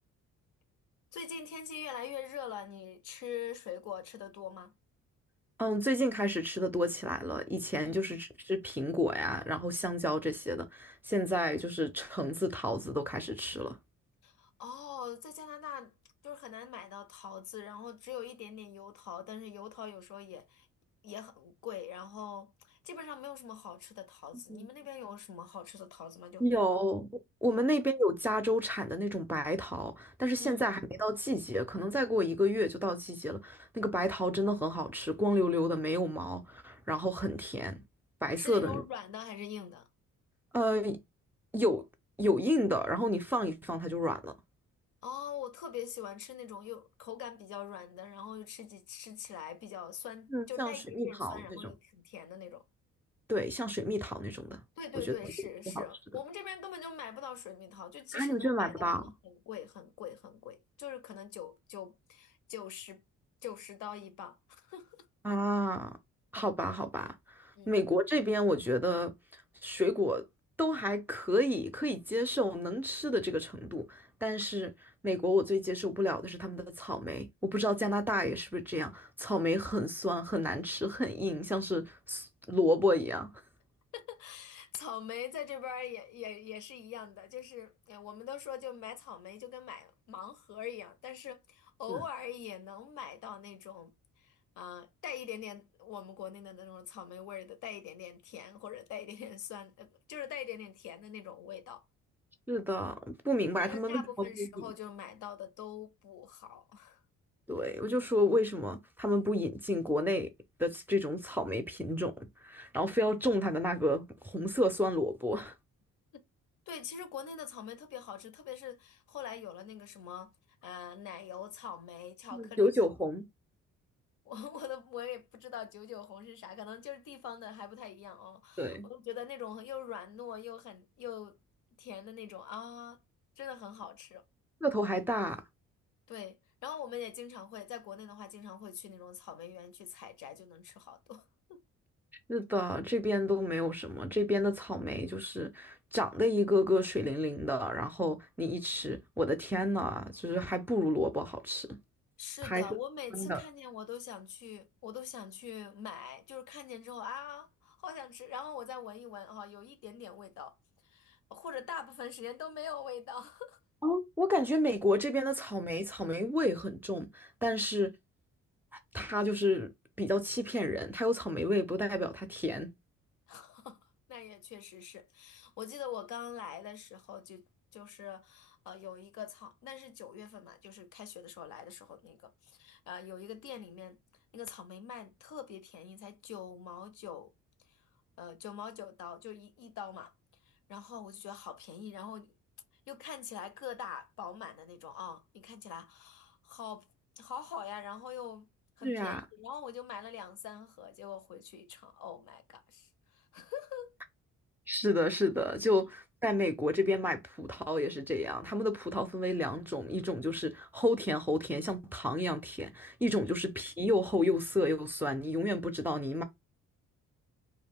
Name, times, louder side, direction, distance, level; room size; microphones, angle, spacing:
voice 1, 1.1-4.7 7.8-8.0 14.2-15.9 16.2-20.7 21.0-26.4 27.5-27.7 30.4-30.7 38.4-39.9 45.0-52.6 54.8-63.0 63.4-65.0 67.6-67.7 83.9-93.9 94.2-101.8 103.6-107.0 116.1-116.2 116.7-120.3 120.6-122.7 124.3-131.4 131.8-133.0 133.4-134.2 136.1-136.4 136.6-141.6 152.2-160.5 160.8-163.6 173.3-177.4 177.7-184.0 184.3-187.3 188.2-190.1 190.5-192.3 192.9-196.8 197.2-198.5 198.8-203.9 213.2-213.4, left 9 dB, 80° left, 0.6 m, -44 dB
voice 2, 5.6-13.8 24.5-24.6 26.4-27.1 27.4-37.8 38.2-38.8 40.5-41.0 41.5-41.8 42.2-44.3 50.3-51.7 53.3-54.6 55.7-55.8 58.1-59.0 65.2-66.0 66.3-69.1 69.6-70.2 70.6-83.3 91.9-92.0 102.5-104.6 107.5-110.3 110.6-115.5 122.3-123.3 128.6-128.9 134.6-135.4 142.3-151.7 152.4-152.7 153.1-153.4 163.8-168.0 168.9-169.7 170.0-172.7 198.8-199.2 204.7-216.2, left 1 dB, 5° right, 0.4 m, -31 dB
2.2 x 2.2 x 3.5 m
cardioid pair, 90°, 30 cm